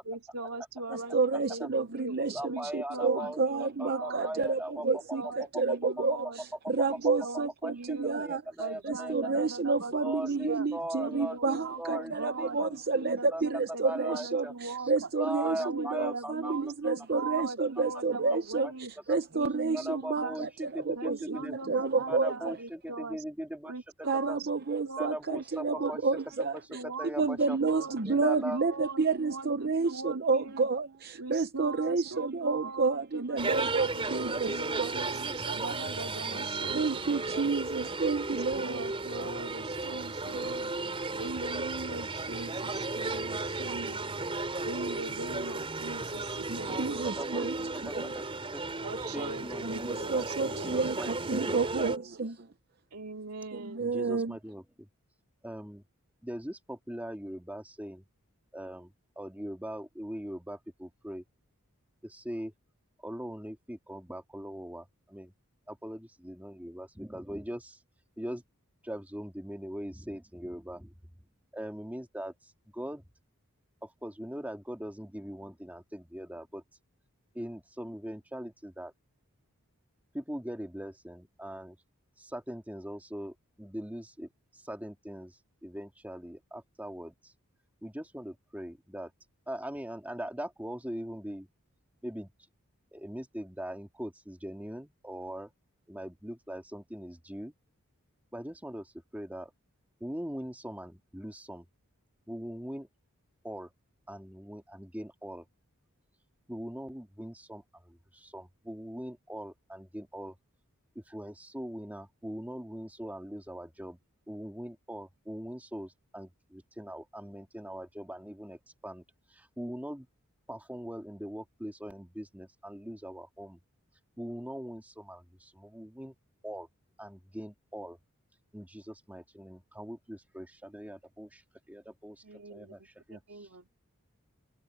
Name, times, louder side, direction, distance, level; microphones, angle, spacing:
voice 1, 0.0-2.2 2.5-4.5 4.8-6.4 6.9-8.2 8.6-10.7 11.0-12.7 13.0-15.1 15.4-18.9 19.3-20.5 20.9-23.2 23.6-24.5 24.8-26.0 26.7-30.7 31.1-37.5 38.3-40.7 41.2-44.0 44.6-47.7 48.8-51.0 52.9-53.9 132.2-133.7, right 3 dB, 90° right, 2.6 m, -40 dB
voice 2, 0.9-8.4 8.8-18.7 19.1-21.4 21.7-22.6 24.1-35.0 36.7-38.8 46.5-47.5 47.9-48.1 49.6-52.4 53.5-54.4, right 4 dB, 45° right, 0.8 m, -30 dB
voice 3, 2.3-4.9 5.5-5.6 6.1-6.2 7.6-9.4 9.9-13.4 13.8-14.5 15.1-16.5 18.6-18.7 19.1-19.2 19.7-21.6 22.1-23.7 24.0-24.4 25.0-26.0 26.4-27.6 28.1-28.6 47.0-47.6 47.8-48.6 49.1-51.9 53.8-54.9 55.4-55.8 56.2-58.0 58.5-61.2 62.0-62.5 63.0-65.3 65.7-67.8 68.2-68.4 68.8-70.9 71.5-72.3 72.7-73.0 73.8-76.6 77.3-78.9 80.1-81.8 82.2-85.3 85.6-87.3 87.8-89.1 89.5-91.5 92.0-92.3 92.9-95.5 95.9-97.5 98.3-99.5 100.0-101.6 102.3-102.9 103.4-103.7 104.1-105.4 106.5-110.4 110.9-114.0 114.3-119.0 119.3-120.1 120.5-123.6 124.2-126.1 126.4-126.7 127.0-128.0 128.5-131.4 131.7-132.2 132.5-133.2, right 1 dB, 5° right, 2.6 m, -40 dB
Turkish busineses Danforth Avenue Toronto, 33.4-52.0, right 3 dB, 25° right, 3.6 m, -34 dB
head